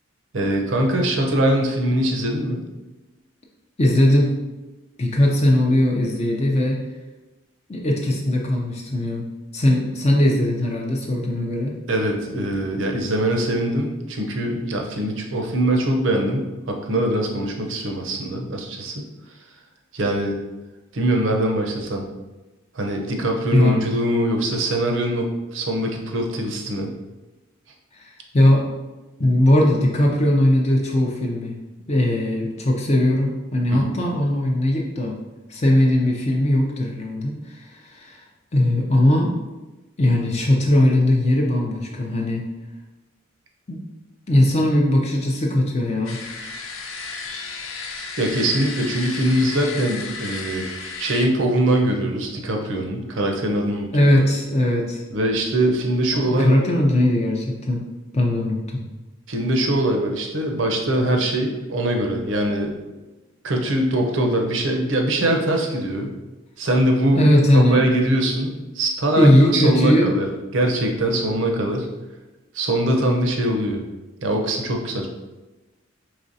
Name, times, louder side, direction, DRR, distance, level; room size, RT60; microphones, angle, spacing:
voice 1, 0.3-2.6 11.9-19.0 19.9-20.3 20.9-22.0 22.7-26.9 33.7-33.9 48.2-54.3 55.1-56.6 59.3-62.7 63.4-66.2 66.6-70.3 70.5-71.9 72.5-73.8 74.2-75.1, right 1 dB, 65° right, 2 dB, 0.7 m, -22 dB
voice 2, 3.8-4.3 5.0-6.8 7.7-9.2 9.5-11.7 23.5-23.8 27.9-28.6 29.2-31.6 31.9-35.1 35.5-38.2 38.5-39.3 40.0-42.4 43.7-43.8 44.3-46.2 53.9-55.0 56.1-57.8 58.1-58.8 67.2-67.8 69.2-70.1, left 1 dB, 30° left, -1 dB, 0.5 m, -19 dB
sound 1, 46.0-51.3, left 4 dB, 85° left, 0.5 m, -33 dB
5.0 x 3.2 x 2.6 m, 1.1 s
head